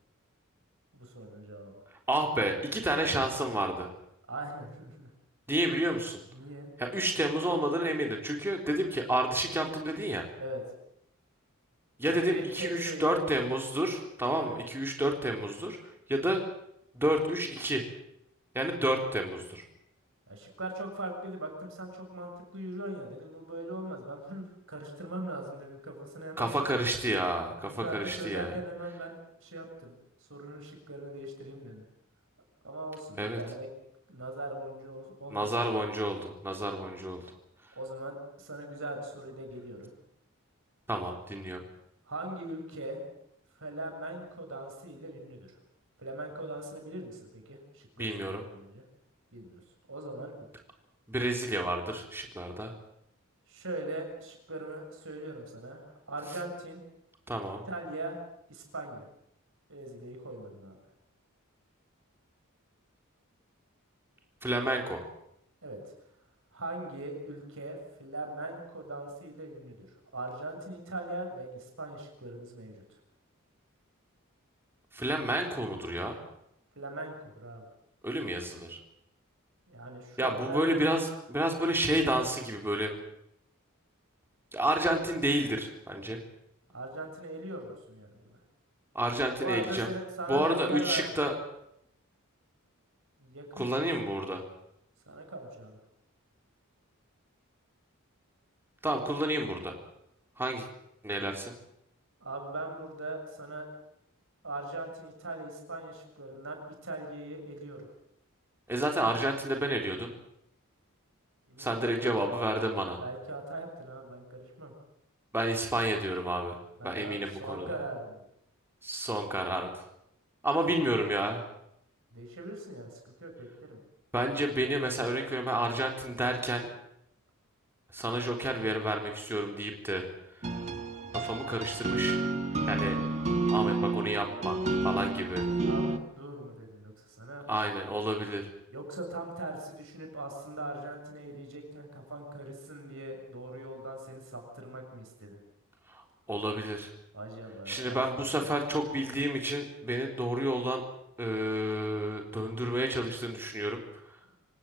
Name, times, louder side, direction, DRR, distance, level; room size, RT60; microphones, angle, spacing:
voice 1, 0.9-1.7 4.3-5.1 6.3-6.7 10.4-10.6 12.1-13.1 14.4-14.6 20.3-26.6 27.6-30.0 30.3-31.8 32.6-33.7 34.1-35.5 37.7-39.9 42.1-43.0 43.6-45.5 46.0-48.8 49.3-49.6 49.9-50.4 53.5-56.8 57.7-58.2 58.5-59.1 59.7-60.8 65.6-65.8 66.5-72.8 76.8-77.7 79.7-80.6 86.7-88.4 89.4-91.1 93.2-93.8 95.1-95.8 102.2-103.7 104.4-107.9 111.5-112.1 113.0-114.7 116.8-118.2 122.1-123.8 133.3-133.5 135.7-137.5 138.7-145.4 147.1-148.0, right 2 dB, 65° right, 3 dB, 7.2 m, -40 dB
voice 2, 2.1-3.9 5.5-6.2 6.8-10.3 12.0-15.8 16.1-16.4 16.9-17.8 18.5-19.6 26.4-28.5 33.2-33.4 35.3-37.2 40.9-41.6 48.0-48.4 51.1-52.7 57.3-57.6 64.4-65.0 74.9-76.2 78.0-78.8 80.2-82.9 84.5-86.2 88.9-89.9 90.3-91.4 93.6-94.4 98.8-99.7 100.4-100.7 101.0-101.5 108.7-110.1 111.6-113.0 115.3-117.7 118.8-119.7 120.4-121.4 124.1-126.7 127.9-130.1 131.1-132.2 132.7-133.0 133.5-135.5 137.5-138.5 145.9-146.0 146.3-146.9 147.7-150.8 151.2-153.8, right 1 dB, 10° right, 2 dB, 3.8 m, -30 dB
Back to the journey, 130.4-136.0, right 2 dB, 30° right, 1.5 m, -30 dB
26.0 x 18.0 x 7.6 m, 0.77 s
head